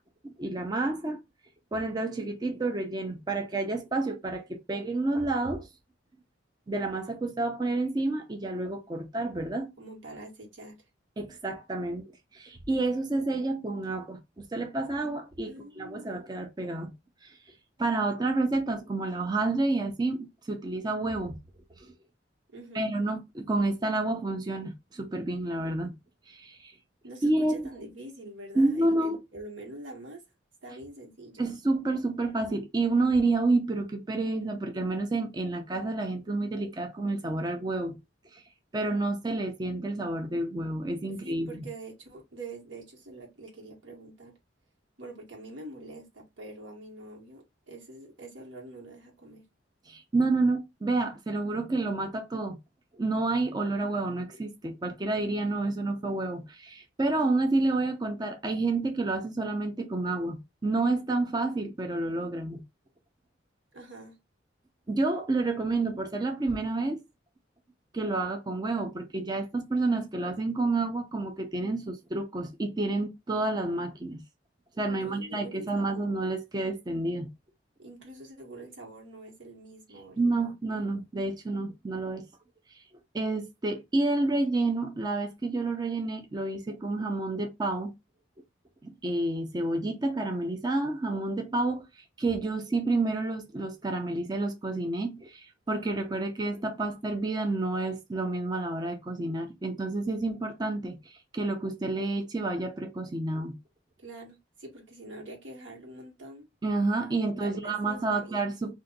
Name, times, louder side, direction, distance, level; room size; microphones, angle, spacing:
voice 1, 0.2-1.2 1.7-5.7 6.7-9.7 11.2-12.1 12.3-16.9 17.2-17.4 17.8-21.3 21.8-21.9 22.7-25.9 26.3-26.7 27.2-27.7 28.6-29.2 31.4-38.0 38.3-38.4 38.7-41.7 49.9-52.6 53.0-62.6 64.9-67.0 67.9-74.2 74.8-77.3 80.2-82.2 83.1-87.9 88.8-91.8 92.2-103.6 106.6-108.7, right 2 dB, 20° right, 0.4 m, -29 dB
voice 2, 9.8-10.8 15.5-16.1 22.5-22.9 27.0-30.2 30.6-31.4 41.2-44.3 45.0-49.4 63.7-64.2 74.9-76.0 77.8-80.4 104.0-106.4 107.2-108.4, right 2 dB, 90° right, 1.3 m, -45 dB
2.5 x 2.5 x 3.7 m
head